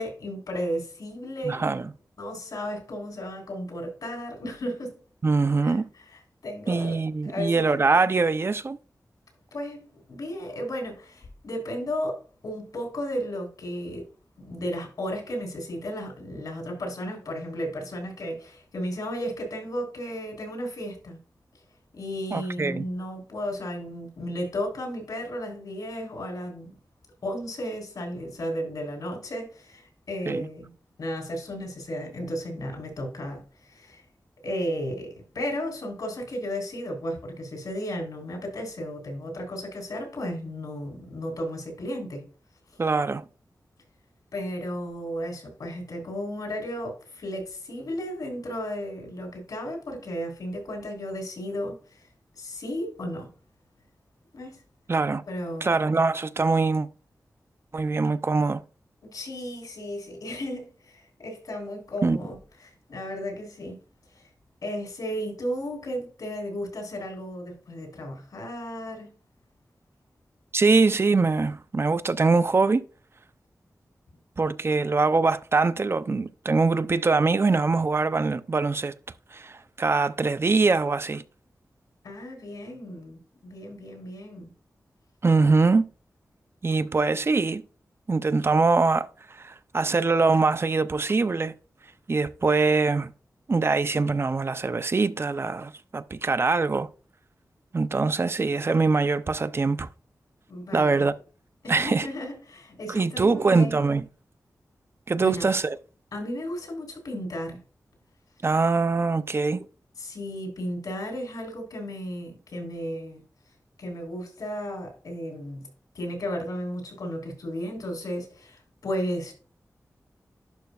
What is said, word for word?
impredecible, que Ajá. no sabes cómo se van a comportar. Ujú. Tengo, ¿Y, a y el veces tengo, horario y eso? pues bien, eh, bueno, dependo un poco de lo que, de las horas que necesiten las, las otras personas. Por ejemplo, hay personas que, que me dicen, oye, es que tengo que, tengo una fiesta Ok. y no puedo, o sea, le toca a mi perro a las diez o a las once sale, o sea, de, de la noche, Sí. eh, nada, hacer sus necesidades. Entonces, nada, me toca. Eh, pero son cosas que yo decido, pues, porque si ese día no me apetece o tengo otra cosa que hacer, pues no, no tomo ese cliente. Claro. Pero eso, pues tengo un horario flexible dentro de lo que cabe, porque a fin de cuentas yo decido sí o no. ¿Ves? Claro. Pero Claro, no, eso está muy, muy bien, muy cómodo. sí, sí, sí. Está muy Mm. cómodo. La verdad que sí. Ese, ¿y tú qué te gusta hacer algo después de trabajar? Sí, sí, me, me gusta. Tengo un hobby porque lo hago bastante. Lo, tengo un grupito de amigos y nos vamos a jugar bal- baloncesto cada tres días o así. Ah, bien, bien, bien, bien. Ujú. Y pues sí, intentamos a- hacerlo lo más seguido posible y después de ahí siempre nos vamos a la cervecita, la- a picar algo. Entonces sí, ese es mi mayor pasatiempo, la Vale. verdad. Eso Y está tú muy bien. cuéntame, ¿qué te gusta Bueno, hacer? a mí me gusta mucho pintar. Ah, ok. Si pintar es algo que me, que me, que me gusta, eh, tiene que ver también mucho con lo que estudié, entonces, pues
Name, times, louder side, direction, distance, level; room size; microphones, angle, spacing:
voice 1, 0.0-1.7 2.2-5.0 5.6-5.8 6.1-7.6 9.5-14.1 14.4-21.2 21.9-26.7 27.2-30.7 31.0-34.0 34.4-42.3 44.3-52.0 52.4-53.3 54.3-54.6 55.3-55.8 59.0-63.8 64.1-64.3 64.6-69.1 82.0-84.5 100.5-101.1 101.6-103.8 105.2-105.5 106.1-107.6 110.0-113.2 113.8-115.7 115.9-119.3, equal, 85° left, 3.9 m, -34 dB
voice 2, 1.4-1.9 5.2-5.9 6.7-8.8 22.3-22.8 30.3-30.5 42.8-43.2 54.9-55.2 55.6-56.9 57.7-58.6 62.0-62.2 70.5-72.8 74.4-78.9 79.3-81.2 85.2-85.9 86.6-87.6 88.1-91.5 92.1-93.1 93.5-96.9 97.7-99.9 100.7-101.1 101.7-102.1 102.9-104.0 105.1-105.8 108.4-109.7, right 3 dB, 40° right, 0.5 m, -23 dB
11.5 x 5.2 x 2.4 m
wide cardioid pair, 90°, 6 cm